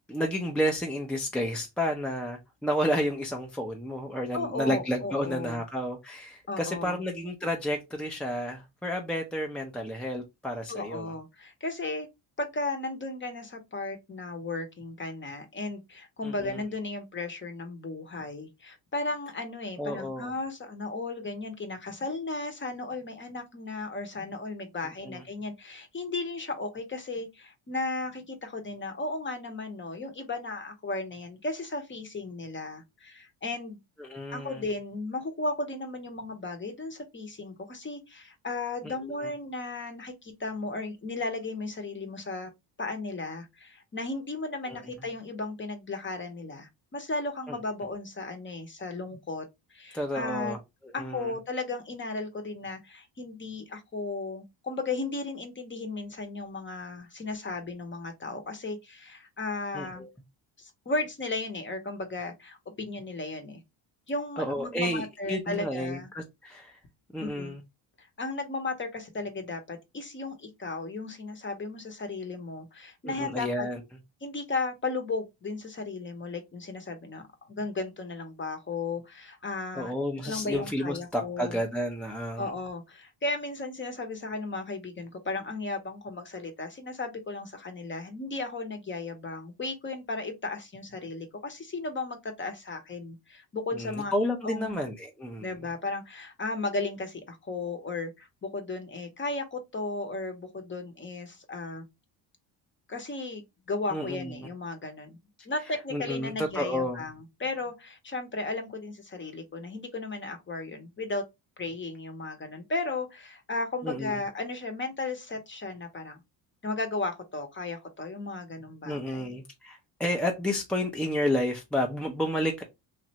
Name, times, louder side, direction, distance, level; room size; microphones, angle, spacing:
voice 1, 0.1-11.1 16.2-16.6 19.8-20.3 25.0-25.2 34.0-34.6 38.8-38.9 39.2-39.3 44.7-44.9 47.5-47.6 49.9-50.6 51.0-51.3 59.7-60.1 64.4-66.8 67.1-67.6 73.0-73.8 79.7-82.5 93.7-95.5 103.9-104.5 105.9-107.1 113.8-114.1 118.9-122.6, equal, ahead, 0.5 m, -31 dB
voice 2, 4.3-5.6 6.5-7.0 10.7-12.1 12.4-33.8 34.3-42.5 42.8-49.5 49.7-50.5 50.9-60.1 60.6-63.6 64.1-66.1 67.2-67.6 68.0-73.7 74.2-77.2 77.5-79.9 80.2-81.6 82.4-94.1 94.4-94.8 95.4-101.8 102.9-105.2 105.5-111.2 111.6-116.2 116.6-119.4, left 3 dB, 25° left, 0.8 m, -35 dB
3.1 x 2.4 x 2.8 m
cardioid pair, 100°, 48 cm